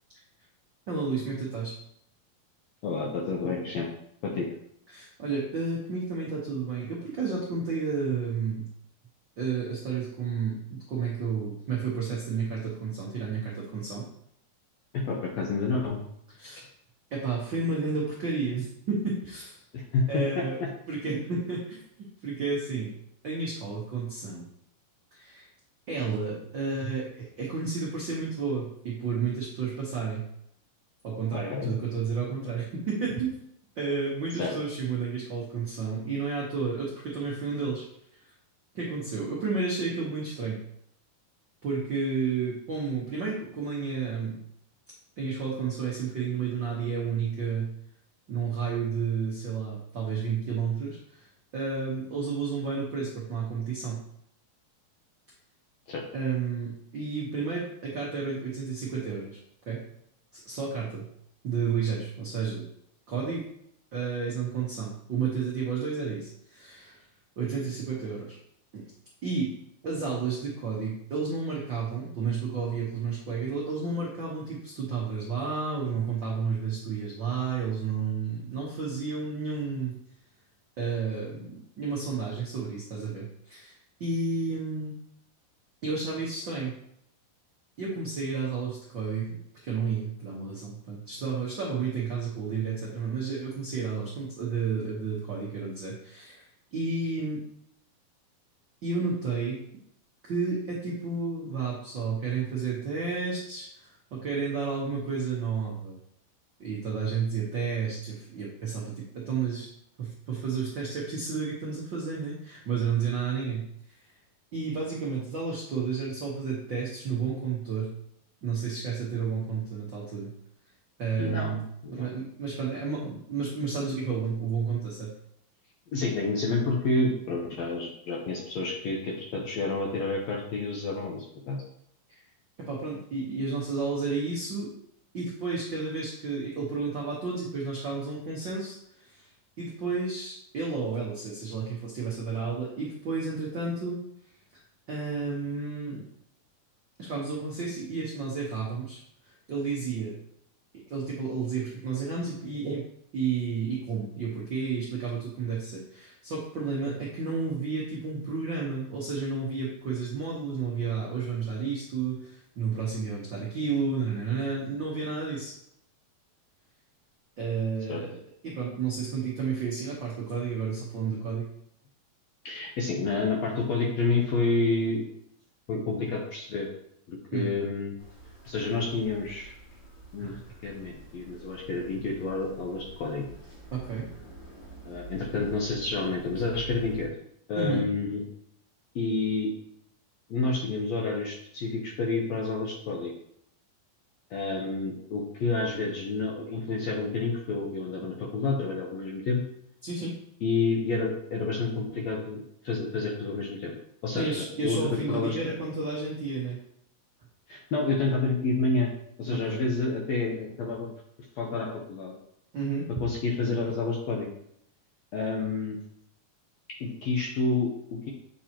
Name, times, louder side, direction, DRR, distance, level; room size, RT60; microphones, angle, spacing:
voice 1, 0.9-1.7 4.9-8.7 9.4-14.1 16.4-16.7 17.1-19.5 20.1-21.8 22.2-22.9 23.2-24.5 25.1-25.5 25.9-30.3 31.0-33.3 33.7-37.8 38.7-40.6 41.6-44.4 45.2-47.7 48.3-54.0 56.1-59.4 59.7-59.8 60.3-61.1 61.4-62.6 63.1-63.4 63.9-67.1 67.4-68.3 68.7-68.8 69.2-69.5 69.8-80.0 80.8-84.9 85.8-86.8 87.8-89.4 89.6-96.4 96.7-97.4 98.8-99.6 100.2-106.0 106.6-109.7 110.0-113.7 114.5-117.9 118.4-120.3 121.0-125.1 132.1-132.2 132.6-134.7 135.1-139.3 139.6-144.0 144.9-146.0 147.0-149.0 149.5-150.2 150.7-152.8 153.1-165.5 167.4-168.2 168.4-171.5 177.3-177.5 180.2-180.4 183.7-184.1 187.6-187.8 199.8-200.1 204.1-206.6 209.3-209.6 212.5-212.9, right 5 dB, 85° right, -5 dB, 1.0 m, -31 dB
voice 2, 2.8-3.9 4.2-4.5 14.9-16.0 19.7-20.7 31.3-31.7 34.4-34.6 55.9-56.0 121.2-121.5 121.8-122.1 125.9-131.6 167.9-168.0 172.4-175.0 175.7-176.7 177.1-177.9 178.4-179.5 180.1-180.3 180.6-183.2 184.9-187.1 187.5-188.2 188.9-189.5 190.3-193.1 194.3-199.4 200.4-203.7 204.0-205.5 207.5-208.9 209.2-210.9 211.4-212.1 213.0-214.3 215.1-215.8 216.8-218.1, left 3 dB, 75° left, -1 dB, 1.6 m, -29 dB
sound 1, 178.0-187.1, right 2 dB, 45° left, 3.5 m, -47 dB
8.4 x 5.5 x 2.9 m, 0.71 s
omnidirectional pair, 4.2 m